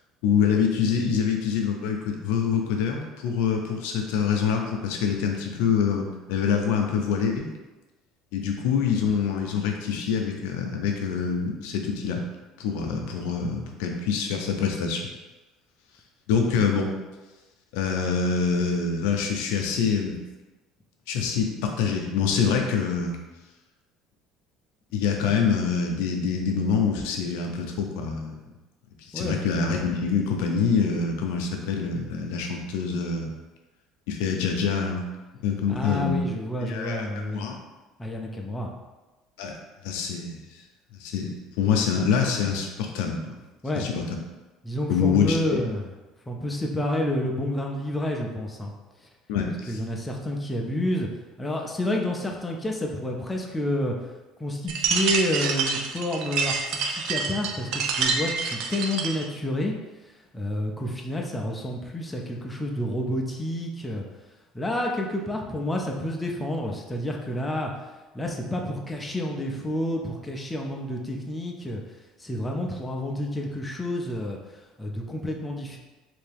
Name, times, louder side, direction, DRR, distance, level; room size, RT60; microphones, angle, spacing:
voice 1, 0.2-7.5 8.3-12.2 12.6-15.1 16.3-16.9 17.7-20.2 21.1-23.2 24.9-28.4 29.0-33.3 34.1-35.1 35.4-36.2 36.6-37.6 39.4-39.6 39.8-40.6 40.9-43.4 43.7-44.0 44.9-45.6 49.3-49.8, left 6 dB, 90° left, 3 dB, 0.5 m, -25 dB
voice 2, 35.7-37.5 38.0-38.7 43.6-43.9 44.6-45.9 46.3-48.7 49.0-49.1 49.7-51.1 51.4-53.9 54.4-59.7 60.3-64.0 64.5-67.7 68.1-71.8 72.2-75.8, left 1 dB, 10° left, 0 dB, 0.4 m, -29 dB
sound 1, 54.7-59.3, right 5 dB, 70° right, 0.4 m, -27 dB
3.4 x 2.7 x 3.4 m, 1.1 s
cardioid pair, 140°, 0 cm